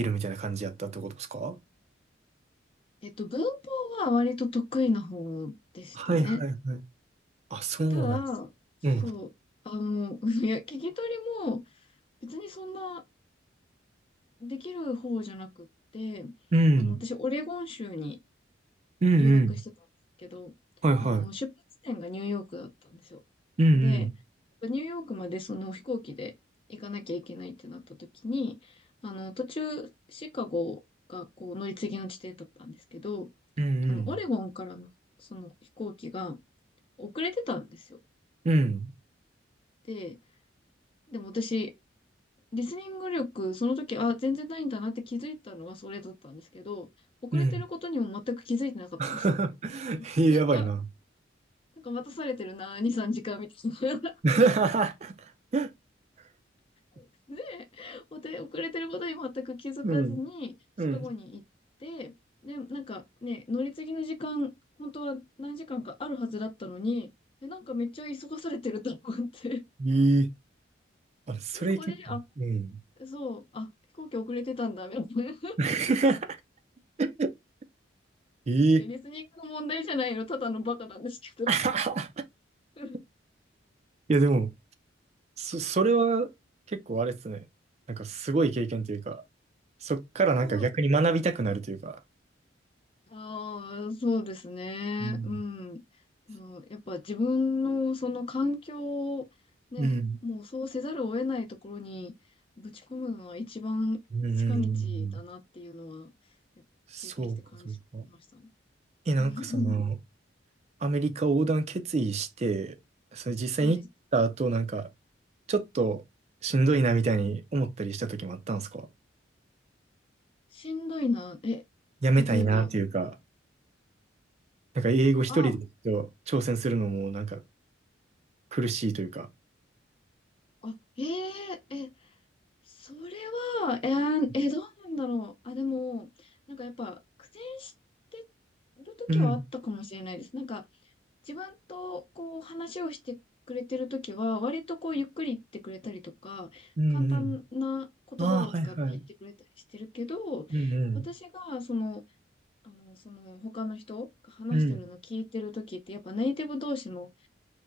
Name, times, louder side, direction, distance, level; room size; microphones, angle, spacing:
voice 1, 0.0-1.6 5.9-6.8 7.5-8.2 8.8-9.1 16.5-17.0 19.0-19.6 20.8-21.3 23.6-24.1 33.6-34.1 38.4-38.9 47.3-47.6 49.0-50.9 54.2-55.2 55.5-55.7 59.8-60.2 60.8-61.1 69.8-70.3 71.3-72.8 75.6-76.4 77.0-77.3 78.5-78.8 81.5-82.2 84.1-84.5 85.4-86.3 86.7-87.4 87.9-89.2 89.8-92.0 95.0-95.3 99.8-100.2 104.1-105.2 106.9-107.4 107.6-108.1 109.1-109.9 110.8-112.8 113.1-113.8 114.1-114.9 115.5-116.0 116.4-118.9 122.0-123.2 124.7-127.4 128.5-129.3 139.1-139.4 146.8-147.4 148.2-149.0 150.5-151.1 154.5-154.8, right 3 dB, 35° right, 0.4 m, -26 dB
voice 2, 3.0-6.4 7.9-8.5 9.0-9.3 9.6-11.6 12.2-13.0 14.4-15.7 15.9-16.3 16.8-18.2 19.2-19.4 20.2-20.5 21.0-21.5 21.8-23.2 23.7-24.1 24.6-26.3 26.7-27.8 28.2-28.7 29.0-30.8 31.1-33.3 33.9-34.9 35.2-36.4 37.0-37.8 39.9-40.2 41.1-41.7 42.5-46.9 47.3-49.3 50.3-50.7 51.8-54.1 57.0-60.5 60.9-61.4 61.8-62.1 62.4-64.5 64.8-67.1 67.4-69.6 71.5-72.2 73.0-73.7 74.0-75.6 78.8-81.5 82.8-83.0 90.4-90.7 93.1-95.8 96.3-99.2 99.7-102.1 102.6-104.0 104.5-106.1 107.2-107.7 108.1-108.5 109.2-109.8 113.6-113.8 120.5-121.6 122.2-122.7 125.3-125.5 130.6-131.9 132.8-136.1 136.5-137.0 137.3-137.7 138.1-138.2 138.9-139.4 139.6-140.6 141.3-143.1 143.5-145.4 145.6-147.9 148.2-148.5 149.2-149.3 149.7-150.7 151.0-152.0 152.6-157.1, left 3 dB, 30° left, 0.4 m, -34 dB
4.4 x 2.1 x 2.5 m
head